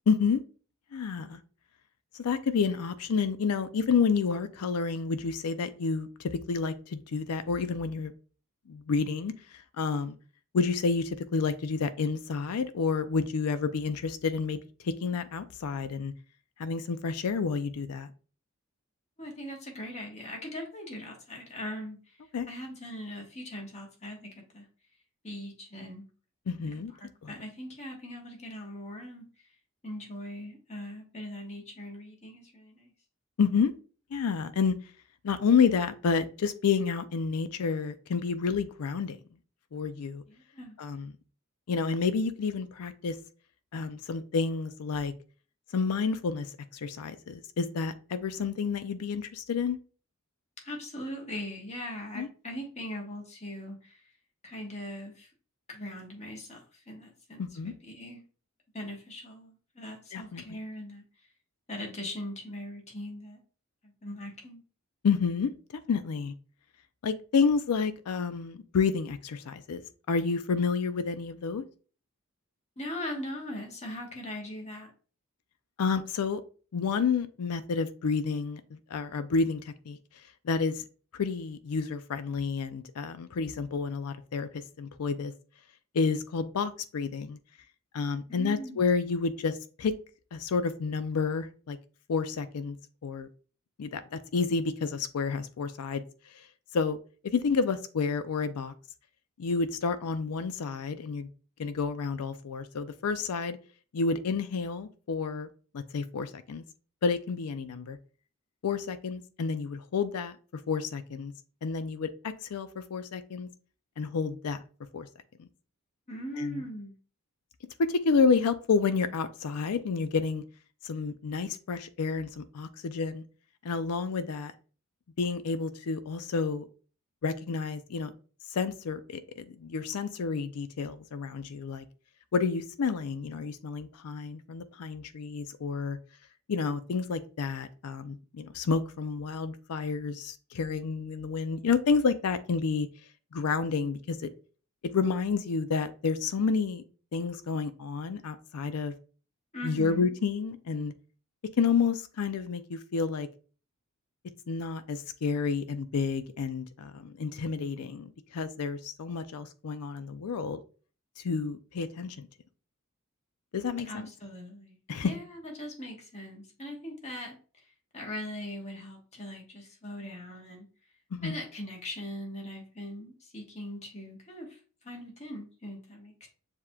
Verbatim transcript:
Mhm. Yeah. So that could be an option, and, you know, even when you are coloring, would you say that you typically like to do that or even when you're reading, um, would you say you typically like to do that inside, or would you ever be interested in maybe taking that outside and having some fresh air while you do that? Well, I think that's a great idea. I could definitely do it outside. Um, Okay. I have done it a few times outside, like at the beach and like a Mhm. park. That's But I lovely. think yeah, being able to get out more and enjoy uh, a bit of that nature and reading is really nice. Mhm. Yeah, and not only that, but just being out in nature can be really grounding for you. Yeah. Um, you know, and maybe you could even practice um, some things like some mindfulness exercises. Is that ever something that you'd be interested in? Absolutely. Yeah. Okay. I, I think being able to kind of ground myself in that sense Mhm. would be beneficial for that self Definitely. care and that, that addition to my routine that I've been lacking. Mhm. Definitely. Like things like um, breathing exercises. Are you familiar with any of those? No, I'm not. So, how could I do that? Um, so one method of breathing or a breathing technique that is pretty user friendly and um, pretty simple, and a lot of therapists employ this is called box breathing. Um, and that's Mm, where you would just pick a sort of number, like four seconds, or y- that that's easy because a square has four sides. So if you think of a square or a box, you would start on one side and you're going to go around all four. So the first side, you would inhale for, let's say, four seconds, but it can be any number. four seconds, and then you would hold that for four seconds, and then you would exhale for four seconds and hold that for four seconds. And mm. it's particularly helpful when you're outside and you're getting some nice fresh air and some oxygen. And along with that, being able to also recognize, you know, sensor i- i- your sensory details around you. Like, what are you smelling? You know, are you smelling pine from the pine trees, or, you know, things like that? Um, you know, smoke from wildfires carrying in the wind. You know, things like that can be grounding because it it reminds you that there's so many things going on outside of your Mhm. routine, and it can almost kind of make you feel like it's not as scary and big and, um, intimidating because there's so much else going on in the world to pay attention to. Does that make sense? Absolutely. Yeah, that does make sense. And I think that that really would help to like just slow down and find Mhm. that connection that I've been seeking to kind of find within, if that makes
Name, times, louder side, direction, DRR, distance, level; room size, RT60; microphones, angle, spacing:
voice 1, 0.1-0.4 0.9-1.4 2.1-8.1 8.7-9.3 9.8-10.2 10.5-16.1 16.6-18.1 22.3-22.5 26.5-26.9 27.2-27.3 33.4-33.7 34.1-34.7 35.2-39.2 39.7-40.2 40.8-41.1 41.7-43.2 43.7-45.1 45.7-46.5 46.7-49.8 52.2-52.3 57.4-57.7 60.1-60.6 65.0-65.5 65.9-66.3 67.0-69.8 70.1-71.6 75.8-76.4 76.7-80.0 80.4-80.8 81.1-85.3 85.9-87.4 87.9-89.9 90.3-91.8 92.1-92.8 93.0-93.3 93.8-96.0 96.7-97.0 97.2-98.7 99.4-101.3 101.6-103.6 103.9-105.5 105.7-106.6 107.0-108.0 108.6-110.4 110.7-111.3 111.6-113.5 114.0-114.6 114.9-115.1 115.4-115.5 116.4-116.6 117.8-120.4 120.8-123.2 123.6-124.5 125.2-126.6 127.2-128.1 128.5-131.8 132.3-136.0 136.5-142.9 143.3-144.2 144.9-146.8 147.1-148.9 149.6-150.9 151.6-153.3 154.5-160.6 161.2-162.3 163.5-164.1 164.9-165.1 171.1-171.4, left 5 dB, 90° left, 12 dB, 0.4 m, -30 dB
voice 2, 19.2-24.7 25.2-26.1 26.9-29.5 29.8-32.9 40.3-40.8 50.6-54.1 54.4-55.3 55.7-58.2 58.7-61.0 61.7-63.4 63.8-64.6 72.8-74.9 88.3-88.8 116.1-116.9 149.5-150.1 163.9-170.7 171.2-176.3, left 1 dB, 30° left, 0 dB, 1.2 m, -40 dB
6.8 x 2.9 x 2.3 m, 0.38 s
head